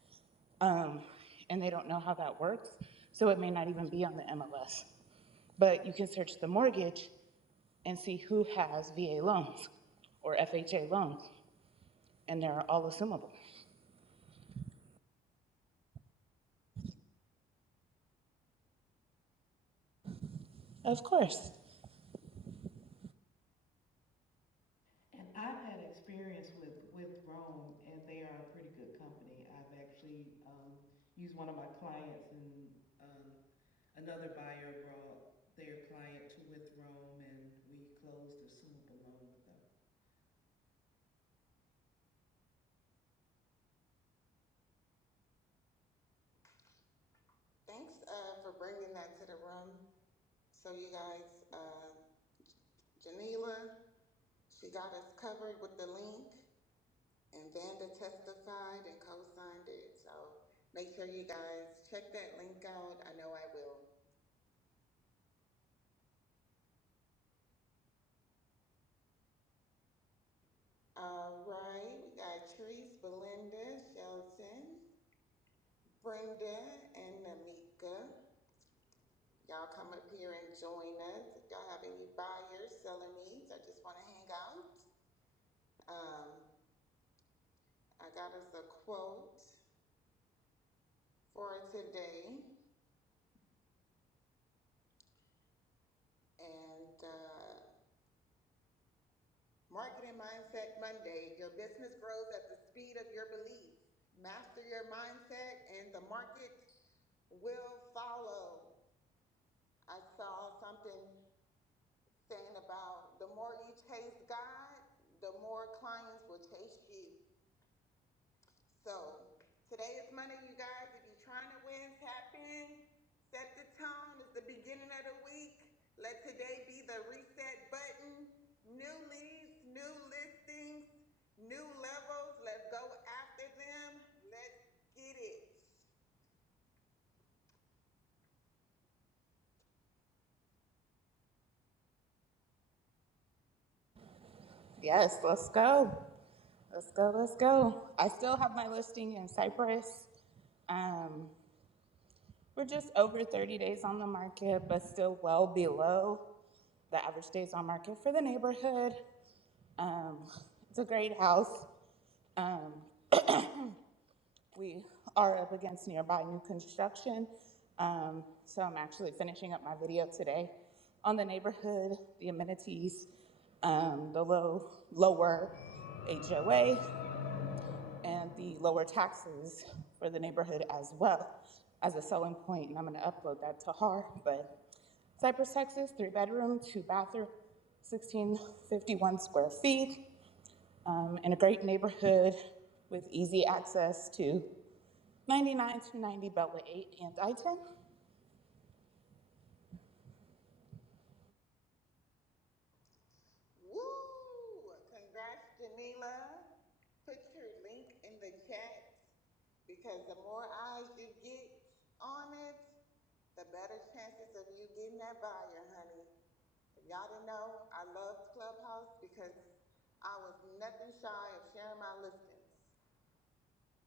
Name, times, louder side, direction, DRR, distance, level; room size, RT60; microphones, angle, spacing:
voice 1, 0.6-4.8 5.6-7.1 7.8-9.7 10.2-11.3 12.3-13.6 14.6-14.7 16.8-16.9 20.0-20.5 20.8-21.5 22.4-22.8 144.0-146.0 146.7-149.8 150.7-151.3 152.6-156.2 156.9-159.0 159.8-160.4 160.8-161.5 162.4-162.8 163.1-163.7 164.5-164.9 165.2-167.3 167.8-170.5 171.0-173.0 173.6-175.5 176.0-176.9 178.0-181.2 181.8-184.5 185.2-187.3 188.1-190.0 190.8-192.5 192.9-194.4 195.3-197.6, right 6 dB, 35° right, 14 dB, 0.9 m, -34 dB
voice 2, 24.9-30.8 31.2-32.7 33.0-33.4 33.9-35.2 35.6-39.6, left 2 dB, 55° left, 4 dB, 6.8 m, -52 dB
voice 3, 46.4-46.8 47.7-49.8 50.5-52.0 52.5-52.6 53.0-53.8 54.5-56.4 57.3-60.3 60.7-63.9 71.0-74.8 76.0-78.2 79.4-84.7 85.9-86.4 88.0-89.6 91.3-92.5 96.4-97.7 99.7-103.7 104.1-106.9 107.3-108.7 109.9-111.1 112.3-117.2 118.8-122.8 123.3-125.7 126.0-128.3 128.6-130.9 131.4-134.6 135.0-135.4 203.1-206.5 207.1-208.8 209.7-211.5 212.0-212.6 213.4-216.1 216.8-219.3 220.0-222.5, left 1 dB, 20° left, 8 dB, 3.6 m, -50 dB
sound 1, 175.1-179.3, left 6 dB, 85° left, 2.9 m, -43 dB
29.5 x 15.0 x 7.3 m, 0.91 s
cardioid pair, 90°, 16 cm